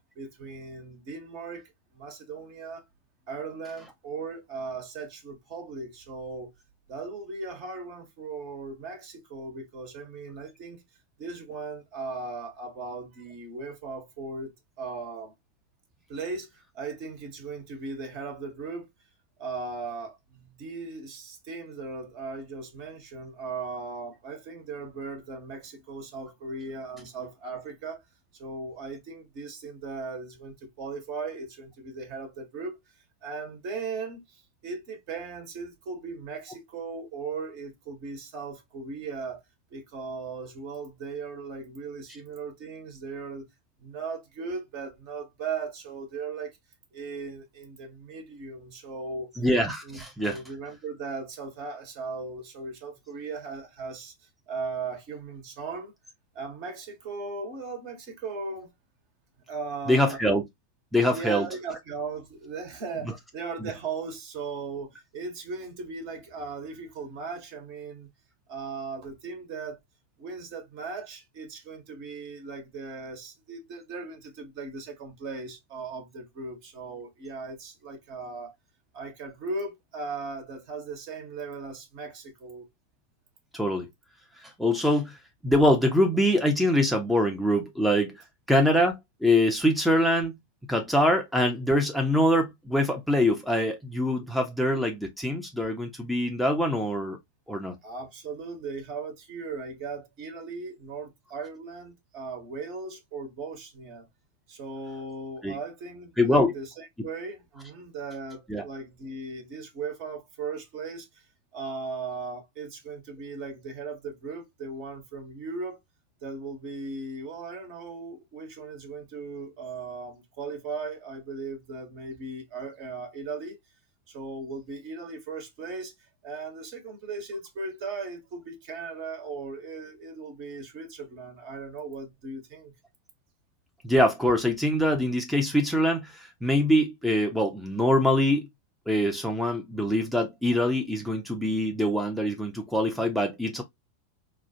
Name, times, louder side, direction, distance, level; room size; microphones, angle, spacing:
voice 1, 0.1-2.8 3.3-6.5 6.9-10.8 11.2-14.5 14.8-15.3 16.1-18.9 19.4-28.0 28.3-32.8 33.2-39.4 39.7-43.5 43.8-46.6 46.9-49.3 49.8-54.1 54.5-55.9 56.3-58.7 59.5-60.2 61.1-68.1 68.5-69.8 70.2-78.5 78.9-82.7 97.8-104.1 104.5-111.1 111.5-115.8 116.2-123.6 124.1-125.9 126.2-132.7, right 4 dB, 45° right, 1.2 m, -37 dB
voice 2, 49.4-50.4 59.9-60.4 60.9-61.5 63.0-63.1 63.6-63.7 83.5-83.9 84.6-85.2 85.4-88.2 88.5-90.3 90.7-97.2 97.5-97.7 105.4-105.6 106.2-106.5 107.0-107.1 108.5-108.6 133.8-138.5 138.9-143.6, left 1 dB, ahead, 0.7 m, -24 dB
4.1 x 2.4 x 2.7 m
figure-of-eight pair, 90°, 0 cm